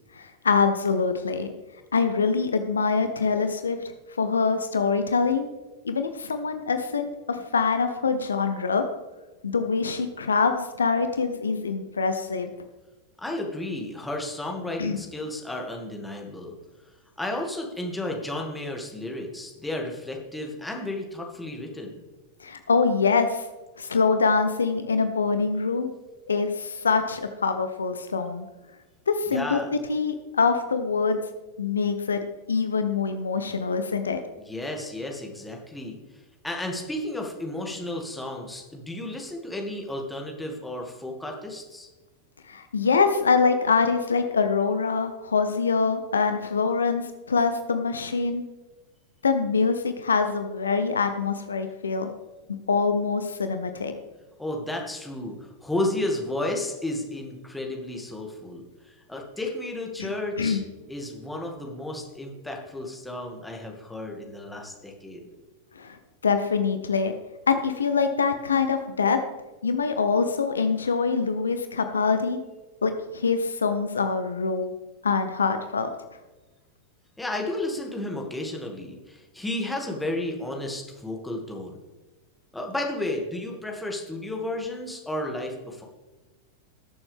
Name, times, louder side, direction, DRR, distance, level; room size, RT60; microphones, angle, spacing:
voice 1, 0.2-1.5 1.9-3.8 4.2-5.5 5.8-8.8 9.4-12.5 14.8-15.0 22.4-23.4 23.8-25.9 26.3-28.4 29.1-29.6 29.9-31.2 31.6-34.2 42.5-48.4 49.2-52.1 52.7-53.9 60.0-60.1 60.4-60.6 65.8-66.0 66.2-67.1 67.5-69.2 69.6-72.4 72.8-74.7 75.0-75.9, left 5 dB, 70° left, 8 dB, 0.8 m, -24 dB
voice 2, 13.2-16.5 17.2-22.0 29.3-29.7 34.4-41.9 54.4-60.6 60.9-65.4 77.2-81.8 82.5-85.9, left 1 dB, 5° left, 0 dB, 2.1 m, -33 dB
19.0 x 7.0 x 3.5 m, 1.2 s
figure-of-eight pair, 90°, 0 cm